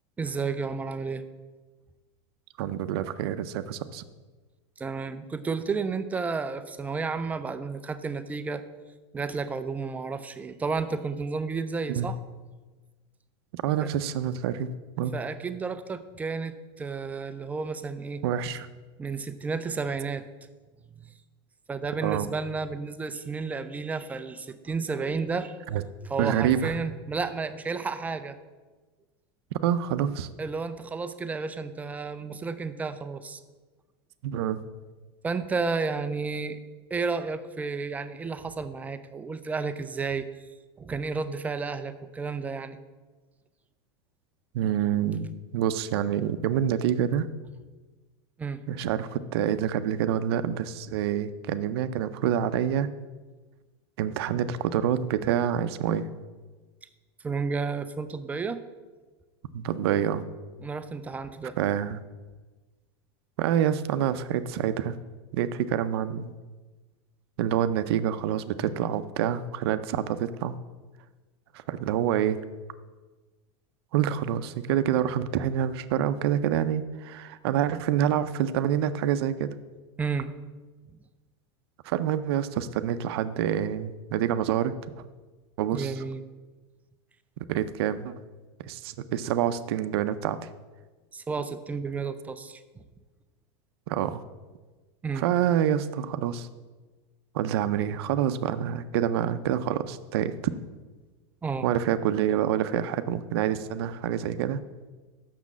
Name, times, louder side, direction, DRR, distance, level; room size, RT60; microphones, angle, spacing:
voice 1, 0.2-1.2 4.8-8.6 9.1-12.2 13.8-13.9 15.1-18.2 19.0-20.3 21.0-21.1 21.7-25.6 26.0-28.4 30.4-33.4 35.2-36.6 36.9-40.3 40.8-42.8 48.4-48.6 57.2-58.6 60.6-61.6 80.0-80.3 85.7-86.2 91.1-92.8 95.0-95.3 101.4-101.7, right 4 dB, 10° right, 10 dB, 0.4 m, -32 dB
voice 2, 2.6-4.0 11.9-12.1 13.5-15.1 18.2-18.7 22.0-22.3 25.7-25.8 26.2-26.7 29.6-30.3 34.2-34.6 44.5-45.3 45.5-47.3 48.7-52.9 54.0-56.1 59.5-60.2 61.6-62.0 63.4-65.0 65.3-66.3 67.4-70.6 71.7-72.4 73.9-79.5 81.8-84.7 85.6-85.9 87.5-88.1 88.7-90.4 93.9-94.2 95.1-96.5 97.3-100.5 101.6-104.6, right 10 dB, 70° right, 12 dB, 0.5 m, -27 dB
6.4 x 6.1 x 7.3 m, 1.3 s
supercardioid pair, 150°, 14 cm